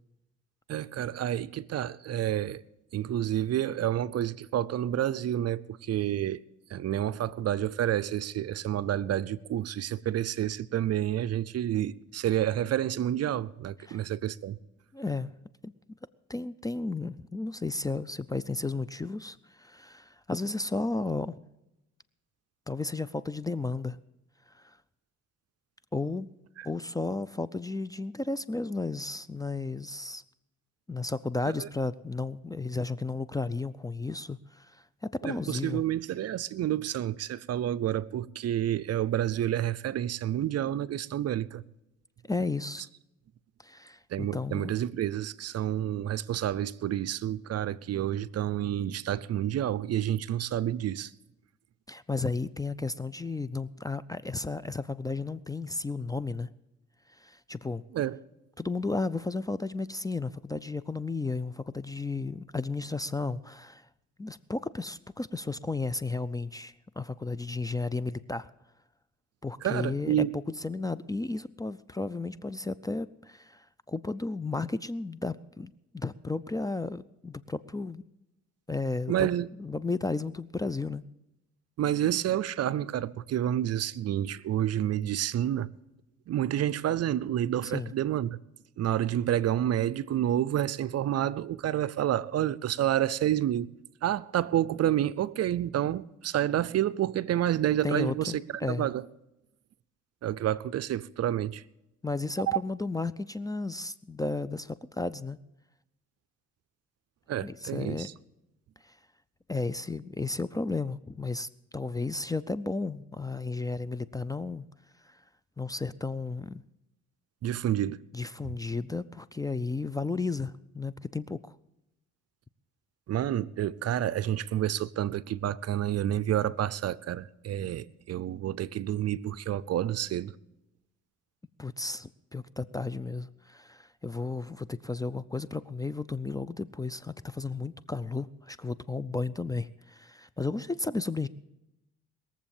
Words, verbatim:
É, cara, aí que tá. É, inclusive, é uma coisa que falta no Brasil, né? Porque nenhuma faculdade oferece esse, essa modalidade de curso. E se oferecesse também, a gente seria a referência mundial na- nessa questão. É, tem, tem, não sei se, é- se o país tem seus motivos. Às vezes é só, talvez seja falta de demanda. Ou, ou só falta de, de interesse mesmo nas, nas, nas faculdades, para não, eles acham que não lucrariam com isso. É até É, plausível. possivelmente seria a segunda opção que você falou agora, porque é, o Brasil ele é referência mundial na questão bélica. É isso. Tem, mu- tem Então, muitas empresas que são responsáveis por isso, cara, que hoje estão em destaque mundial e a gente não sabe disso. mas aí tem a questão de não, a- a- essa, essa faculdade não tem em si o nome, né? Tipo, É, todo mundo, ah, vou fazer uma faculdade de medicina, uma faculdade de economia, uma faculdade de administração. Mas pouca, pes- poucas pessoas conhecem realmente a faculdade de engenharia militar, cara, porque é e pouco disseminado. E isso po- provavelmente pode ser até culpa do marketing da, da própria, do próprio, é, do mas próprio militarismo do Brasil, né? Mas esse é o charme, cara, porque vamos dizer o seguinte, hoje medicina, muita gente fazendo, lei da oferta e Sim, demanda. Na hora de empregar um médico novo, recém-formado, o cara vai falar, olha, teu salário é seis mil. Ah, tá pouco pra mim. Ok, então sai da fila porque tem mais dez tem atrás de outro, você querendo a é. vaga. É o que vai acontecer futuramente. Mas isso é o problema do marketing nas, da- das faculdades, né? É, Isso tem é, isso. é esse, esse é o problema. Mas talvez seja até bom a engenharia militar não, não ser tão Difundido. difundida, porque aí valoriza, né? Porque tem pouco. Mano, eu- cara, a gente conversou tanto aqui bacana e eu nem vi a hora passar, cara. É, eu vou ter que dormir porque eu acordo cedo. Putz, pior que tá tarde mesmo. Eu vou, vou ter que fazer alguma coisa pra comer e vou dormir logo depois. Aqui tá fazendo muito calor, acho que eu vou tomar um banho também. Mas eu gostaria de saber sobre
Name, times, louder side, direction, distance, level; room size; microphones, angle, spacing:
voice 1, 0.7-2.6 2.9-6.4 6.7-14.6 35.2-41.6 44.1-51.1 57.9-58.2 69.6-70.3 79.1-79.5 81.8-85.7 86.3-88.4 88.8-93.7 94.0-98.3 98.7-99.0 100.2-101.6 107.3-108.1 117.4-118.0 123.1-130.3, right 11 dB, 55° right, 0.5 m, -29 dB
voice 2, 14.9-15.3 15.6-15.7 16.3-21.4 22.7-24.0 24.5-24.8 25.9-26.3 26.6-30.2 30.9-35.8 42.3-42.9 43.6-44.7 51.9-56.5 57.1-57.8 58.6-63.9 64.2-68.5 69.4-78.0 78.7-81.0 87.6-87.9 97.8-98.9 102.0-105.4 107.4-108.1 108.8-109.0 109.5-114.7 115.0-115.2 115.6-116.6 118.1-121.6 131.6-141.3, left 3 dB, 10° left, 0.4 m, -33 dB
20.5 x 7.3 x 7.1 m
cardioid pair, 90°, 30 cm